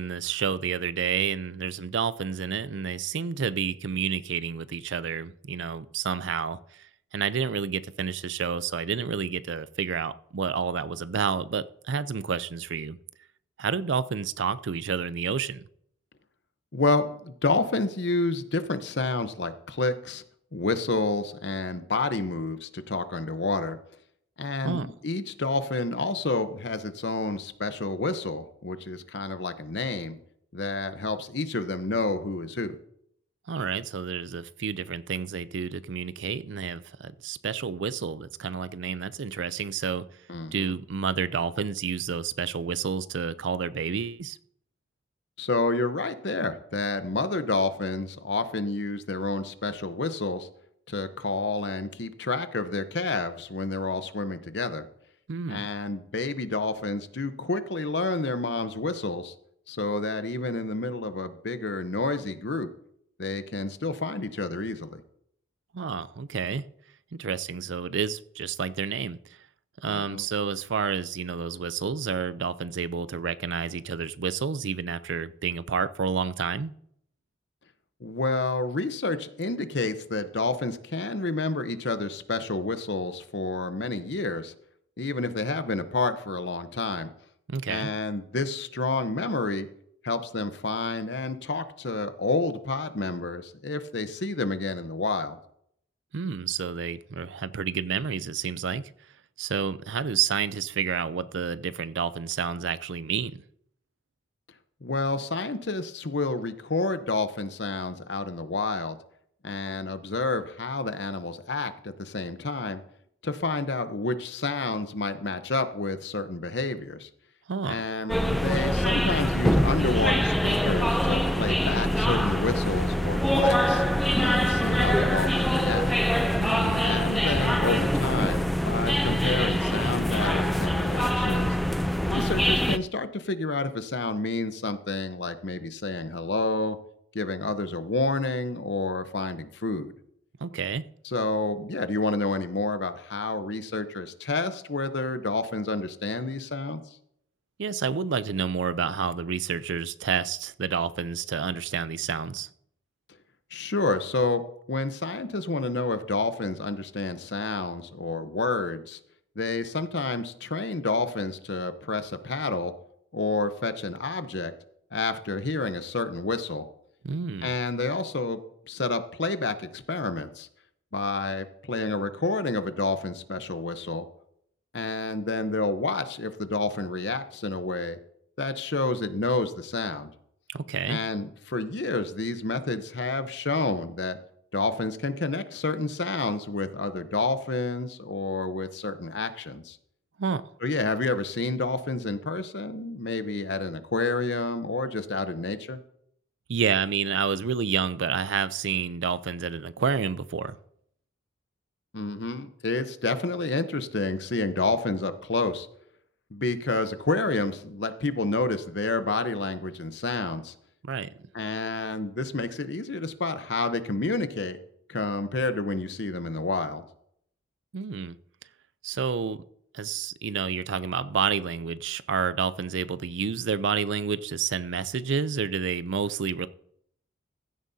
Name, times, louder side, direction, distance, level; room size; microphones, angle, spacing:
voice 1, 0.0-13.0 13.6-15.6 24.6-24.9 33.5-40.1 40.5-44.4 55.3-55.6 65.7-66.6 67.1-69.2 69.8-76.7 87.5-87.9 96.1-98.9 99.4-103.4 117.5-117.9 126.3-126.9 140.4-140.8 147.6-152.5 167.0-167.5 180.5-181.0 190.2-190.5 196.5-200.6 210.8-211.2 217.7-218.2 218.8-219.4 219.7-226.5, right 6 dB, 75° right, 0.5 m, -29 dB
voice 2, 16.7-20.2 20.5-23.8 24.4-30.2 30.5-32.8 40.3-40.7 45.4-50.5 50.9-54.9 55.5-59.3 59.7-62.7 63.2-65.0 69.9-70.2 78.0-84.5 85.0-87.1 87.7-89.7 90.0-95.4 104.8-109.0 109.4-112.8 113.2-117.1 117.7-123.8 124.1-125.9 126.8-131.6 132.0-136.8 137.1-139.9 141.0-146.8 153.5-154.4 154.7-159.0 159.4-162.7 163.1-164.5 164.9-166.7 167.4-168.4 168.7-170.5 170.9-174.1 174.7-178.0 178.4-180.1 180.9-184.2 184.5-189.8 190.6-195.8 201.9-205.7 206.3-210.5 211.3-214.6 214.9-216.8, left 3 dB, 65° left, 0.8 m, -29 dB
sound 1, 118.1-132.8, equal, ahead, 0.4 m, -24 dB
15.5 x 13.0 x 2.7 m
head